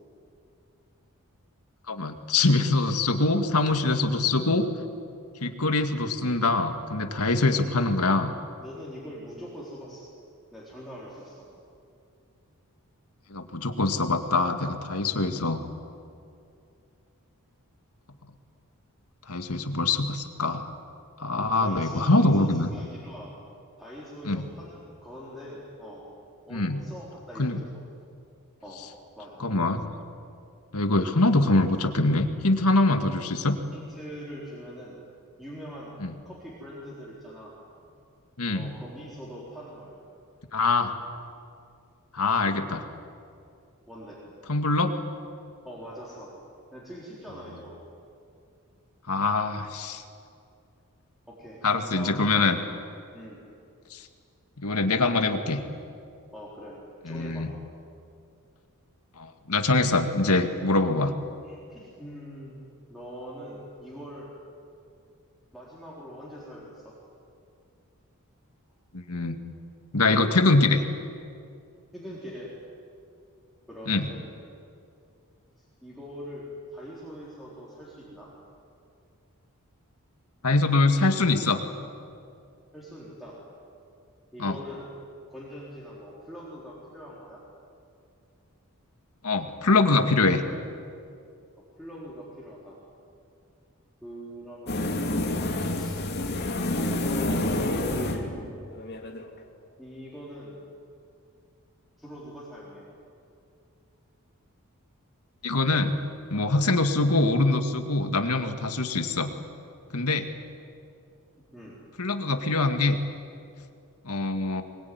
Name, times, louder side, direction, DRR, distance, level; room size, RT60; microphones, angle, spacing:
voice 1, 1.9-4.7 5.4-8.3 13.3-15.7 19.3-20.7 21.2-22.7 24.2-24.4 26.5-26.8 27.4-27.6 29.4-29.8 30.7-33.6 36.0-36.1 38.4-38.7 40.5-40.9 42.1-42.9 44.5-44.9 49.1-50.0 51.6-52.6 53.9-54.1 54.6-55.6 57.1-57.5 59.2-61.1 68.9-69.4 69.9-70.8 73.9-74.1 80.4-81.6 84.4-84.6 89.2-90.4 105.4-106.0 106.3-109.3 109.9-110.3 112.0-113.0 114.0-114.6, left 2 dB, 80° left, 7 dB, 2.0 m, -24 dB
voice 2, 7.2-7.7 8.6-10.1 10.5-11.5 21.4-23.3 23.8-26.1 26.5-27.7 28.6-28.8 29.2-29.4 33.7-34.9 35.4-35.9 36.2-37.9 38.5-40.0 43.9-44.2 45.6-46.3 46.7-47.8 51.3-52.3 53.1-53.4 56.3-56.8 57.0-57.5 61.4-62.6 62.9-64.3 65.5-67.0 71.9-72.5 73.7-74.2 75.6-76.5 76.7-78.3 82.7-83.4 84.3-84.8 85.3-87.4 91.8-92.8 94.0-94.9 95.8-96.4 96.8-97.6 97.9-98.3 99.8-100.6 102.0-102.9 111.5-111.8, equal, ahead, -7 dB, 4.1 m, -42 dB
sound 1, 94.7-99.3, left 1 dB, 50° left, 2.4 m, -28 dB
23.5 x 22.0 x 9.6 m, 2.5 s
head